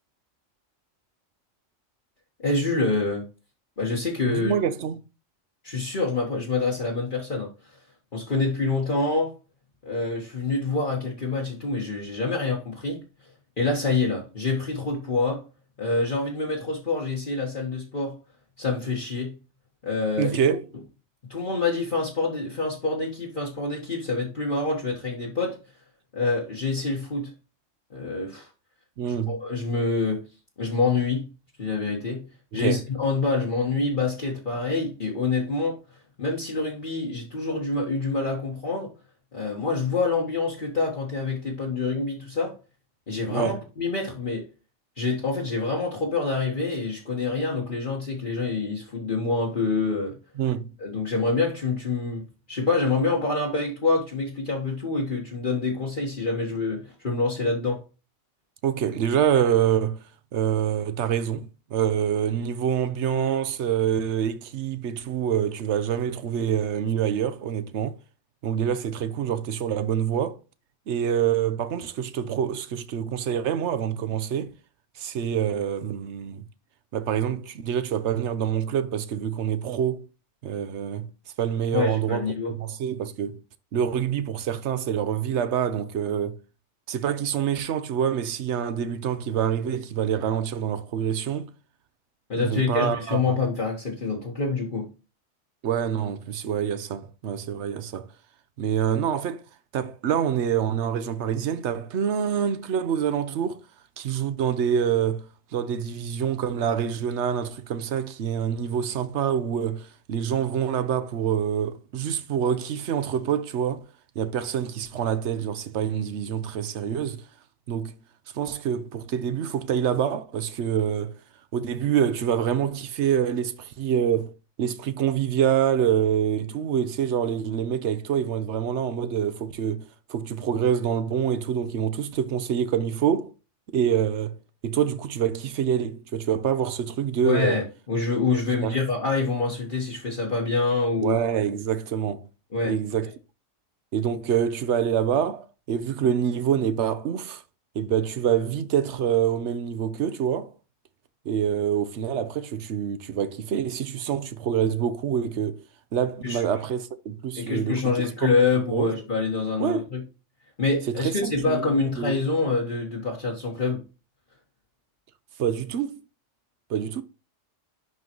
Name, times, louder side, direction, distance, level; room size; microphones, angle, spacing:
voice 1, 2.4-3.2 3.8-4.6 5.6-7.5 8.1-9.3 9.8-13.0 13.6-15.4 15.8-18.2 18.6-19.3 19.8-20.4 21.3-25.6 26.1-27.3 27.9-28.5 29.1-30.2 30.6-31.3 31.6-32.2 32.5-35.8 36.2-38.9 39.3-42.5 43.1-44.4 45.0-50.1 50.8-57.8 81.7-82.5 92.3-94.9 137.2-141.2 142.5-142.8 156.2-156.4 157.3-160.0 160.6-163.8, left 3 dB, 45° left, 1.5 m, -26 dB
voice 2, 4.3-5.0 20.2-20.7 29.0-29.4 32.5-32.8 43.3-43.6 50.4-50.7 58.6-60.0 60.3-68.0 68.4-70.4 70.9-74.5 75.0-76.4 76.9-80.1 80.4-81.1 81.4-83.4 83.7-86.4 86.9-91.5 92.3-93.4 95.6-98.1 98.6-99.4 99.7-103.6 104.0-105.3 105.5-113.9 114.2-117.2 117.7-118.0 118.3-121.2 121.5-124.3 124.6-133.3 133.7-134.4 134.6-137.6 138.5-138.8 141.0-142.3 142.7-143.1 143.9-147.4 147.7-150.5 151.3-155.6 155.9-158.0 158.7-158.9 159.6-159.8 160.9-161.6 162.0-162.2 165.4-166.0 166.7-167.0, right 9 dB, 70° right, 1.0 m, -26 dB
11.0 x 3.9 x 3.0 m
omnidirectional pair, 1.3 m